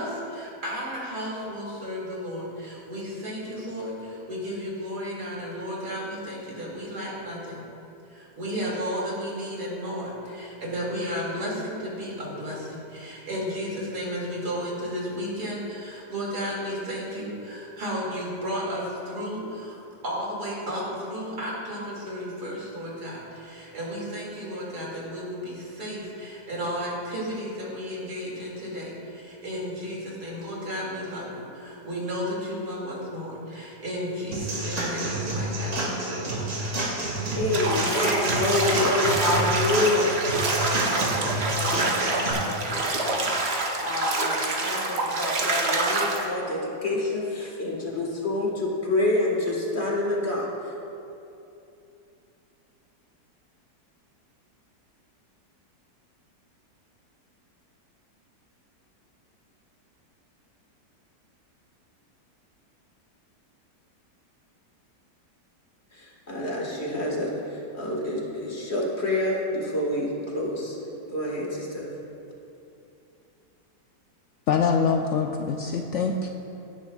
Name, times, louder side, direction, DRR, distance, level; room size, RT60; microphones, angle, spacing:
voice 1, 0.0-7.6 8.1-19.8 20.0-36.5, equal, 65° right, -5 dB, 3.0 m, -33 dB
sound 1, 34.3-42.3, right 1 dB, 80° right, 3.0 m, -29 dB
voice 2, 37.3-40.1 40.5-43.3 43.8-50.7 65.9-70.8 71.1-71.9, left 2 dB, 40° left, -3 dB, 1.8 m, -28 dB
Bathtub (filling or washing), 37.5-46.2, right 2 dB, 45° right, 1.0 m, -26 dB
voice 3, 74.5-76.3, left 5 dB, 90° left, 3 dB, 0.6 m, -24 dB
17.5 x 10.0 x 2.4 m, 2.8 s
omnidirectional pair, 1.9 m